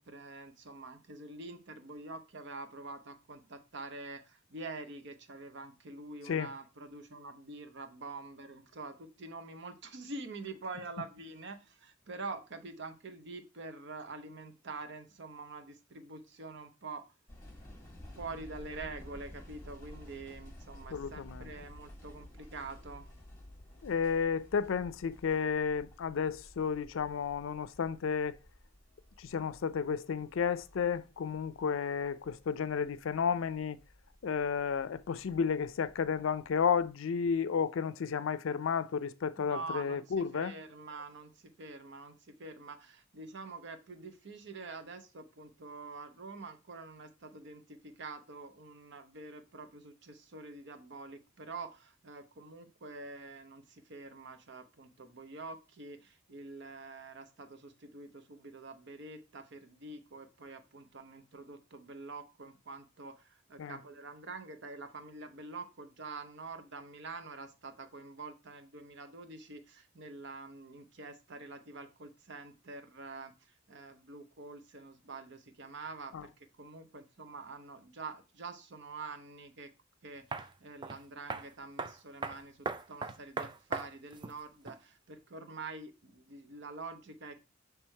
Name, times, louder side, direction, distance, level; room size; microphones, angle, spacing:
voice 1, 0.0-17.0 18.2-23.0 39.4-41.3 41.6-63.2 63.5-73.3 73.7-76.3 76.6-79.7 80.0-82.5 82.9-87.4, right 3 dB, 65° right, 0.8 m, -46 dB
voice 2, 6.2-6.5 20.9-21.5 23.8-28.4 29.2-33.8 34.2-40.5 63.6-63.8 76.1-76.3, left 6 dB, 80° left, 0.4 m, -32 dB
sound 1, 17.3-36.9, left 1 dB, 15° left, 1.4 m, -53 dB
sound 2, 80.3-80.5 80.8-81.0 81.3-81.5 81.8-82.0 82.2-84.3 84.7-84.8, right 4 dB, 25° right, 0.4 m, -38 dB
6.3 x 3.4 x 4.4 m
head